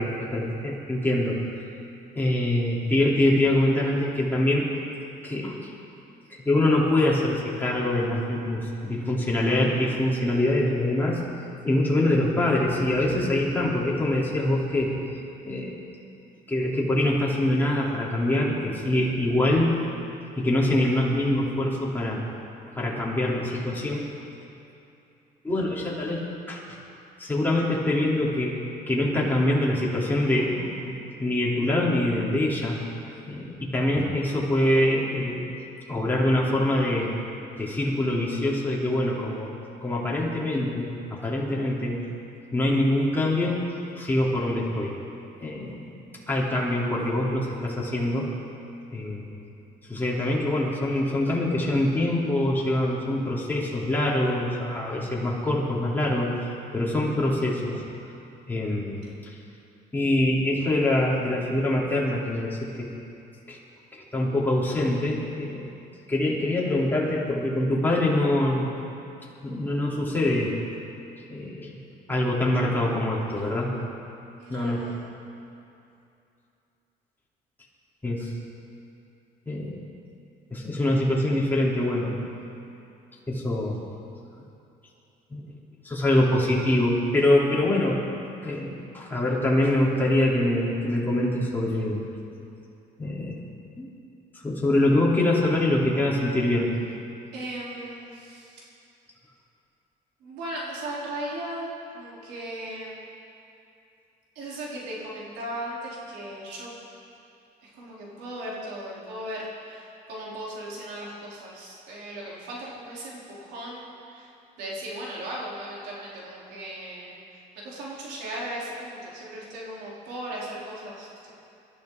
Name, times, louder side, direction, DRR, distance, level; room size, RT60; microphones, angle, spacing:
voice 1, 0.0-1.4 2.1-4.6 5.2-5.6 6.5-11.2 11.6-15.1 15.4-15.8 16.5-19.7 20.4-22.2 22.7-24.0 25.4-26.2 26.5-26.6 27.2-28.6 28.9-32.8 33.3-35.5 35.9-37.1 37.6-39.5 39.8-42.0 42.5-43.6 44.0-45.0 45.4-46.0 46.3-48.3 48.9-49.3 49.9-57.8 58.5-59.0 59.2-59.3 59.9-62.9 63.5-63.6 63.9-65.7 66.1-68.7 69.4-70.5 71.3-71.8 72.1-73.7 74.5-74.9 78.0-78.3 79.5-79.8 80.5-82.2 83.3-83.8 85.3-85.5 85.8-88.0 88.4-92.0 93.0-93.4 93.8-93.9 94.4-96.7, left 1 dB, 10° left, -5 dB, 3.7 m, -24 dB
voice 2, 73.3-73.6 74.4-75.0 97.3-98.7 100.2-103.0 104.4-106.7 107.6-114.3 114.6-121.3, right 1 dB, 85° right, -6 dB, 4.1 m, -37 dB
23.0 x 13.5 x 4.0 m, 2.7 s
cardioid pair, 110°, 17 cm